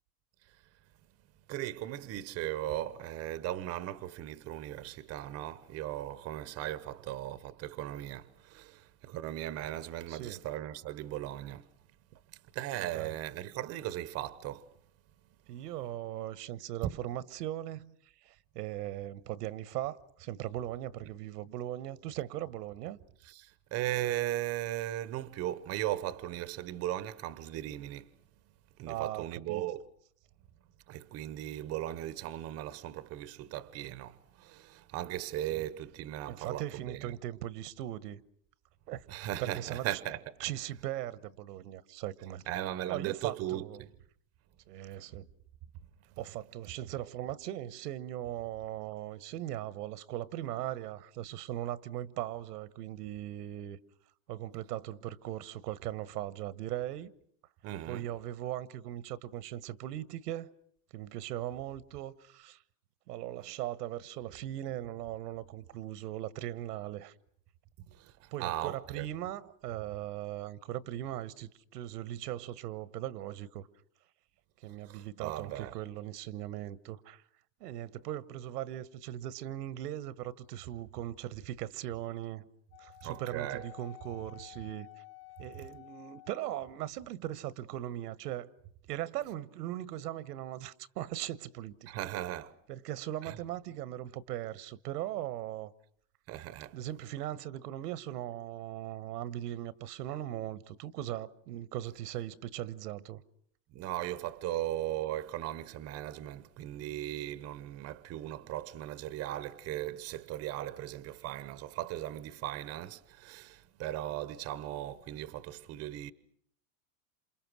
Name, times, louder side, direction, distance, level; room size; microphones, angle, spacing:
voice 1, 1.5-11.7 12.5-14.7 16.8-16.9 23.2-28.1 28.8-29.9 30.9-37.1 39.1-40.5 42.5-43.9 57.6-58.1 67.9-69.1 74.8-75.7 83.0-83.6 91.9-92.5 93.2-93.4 96.3-96.8 103.7-116.1, right 13 dB, 30° right, 1.0 m, -37 dB
voice 2, 10.1-10.4 12.8-13.1 15.5-17.9 18.2-23.0 28.9-29.6 35.5-35.6 36.3-38.2 38.9-39.1 39.4-40.0 40.4-42.4 42.9-43.8 44.7-45.3 46.2-53.8 54.3-57.1 57.9-60.5 60.9-62.6 63.1-67.1 68.3-73.7 74.6-77.2 77.6-82.5 82.8-84.9 85.4-88.5 88.9-91.9 92.7-95.7 96.7-103.2, right 13 dB, 75° right, 1.4 m, -39 dB
Wind instrument woodwind instrument, 82.7-86.9, left 17 dB, 70° left, 3.3 m, -52 dB
28.0 x 28.0 x 6.3 m
supercardioid pair, 140°, 48 cm